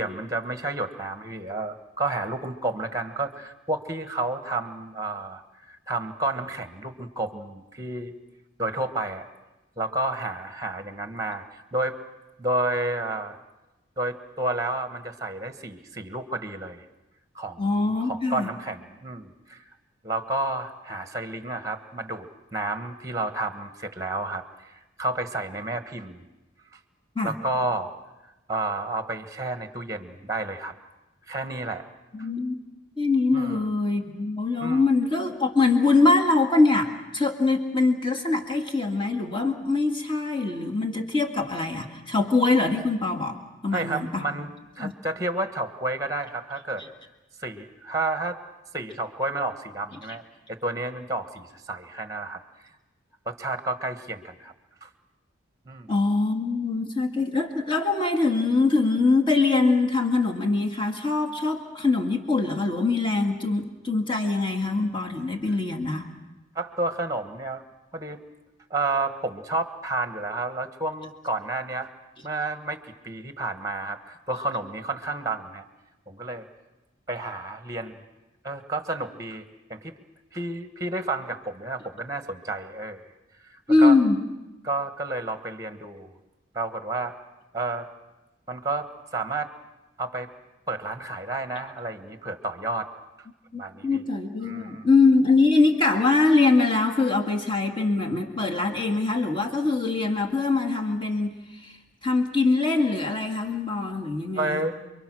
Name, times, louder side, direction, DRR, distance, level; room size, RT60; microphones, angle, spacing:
voice 1, 0.0-8.1 8.6-9.3 9.8-12.0 12.4-13.4 14.0-16.8 17.3-19.6 20.0-22.3 22.5-26.2 26.7-26.8 27.2-27.9 28.2-30.7 31.3-31.8 32.2-32.3 33.3-33.7 34.6-34.8 43.7-44.5 44.8-46.8 47.4-48.4 48.7-50.2 50.5-52.4 53.2-54.5 54.8-54.9 55.6-55.9 66.5-67.6 67.9-68.2 68.7-71.9 72.2-75.6 76.1-76.5 77.1-78.0 78.4-79.4 79.7-79.9 80.3-83.1 83.4-84.0 84.6-86.1 86.5-87.1 87.5-87.9 88.5-89.5 90.0-90.3 90.7-92.9 93.5-94.1 94.4-94.9 104.4-104.7, right 2 dB, 15° right, 8 dB, 1.3 m, -31 dB
voice 2, 17.6-18.5 27.2-27.3 32.1-32.6 33.0-43.4 43.6-44.2 44.8-44.9 55.9-66.1 83.7-84.2 93.5-101.7 102.0-104.6, left 3 dB, 25° left, 3 dB, 2.1 m, -23 dB
28.5 x 23.5 x 6.3 m, 1.0 s
head